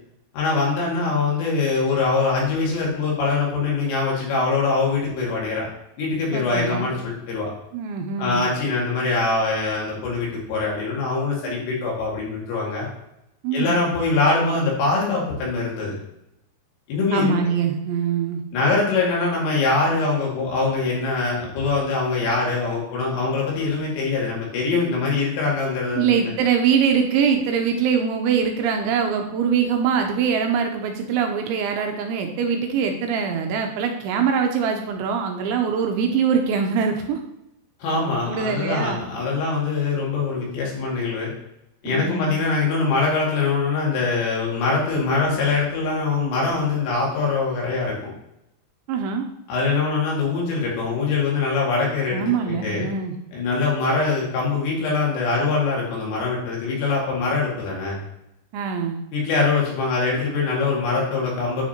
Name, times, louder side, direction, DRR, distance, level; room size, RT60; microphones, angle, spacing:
voice 1, 0.3-5.7 6.0-7.5 8.2-12.9 13.5-16.0 16.9-17.3 18.5-26.3 37.8-41.3 41.8-48.1 49.5-52.9 53.3-58.0 59.1-61.6, left 4 dB, 80° left, -3 dB, 4.7 m, -23 dB
voice 2, 6.3-6.9 7.7-8.5 11.4-11.5 13.4-13.8 17.1-18.4 26.0-37.2 38.3-39.0 41.9-42.4 48.9-49.2 52.1-53.2 58.5-59.0, right 6 dB, 80° right, 4 dB, 2.7 m, -23 dB
9.2 x 6.1 x 2.8 m, 0.84 s
omnidirectional pair, 5.8 m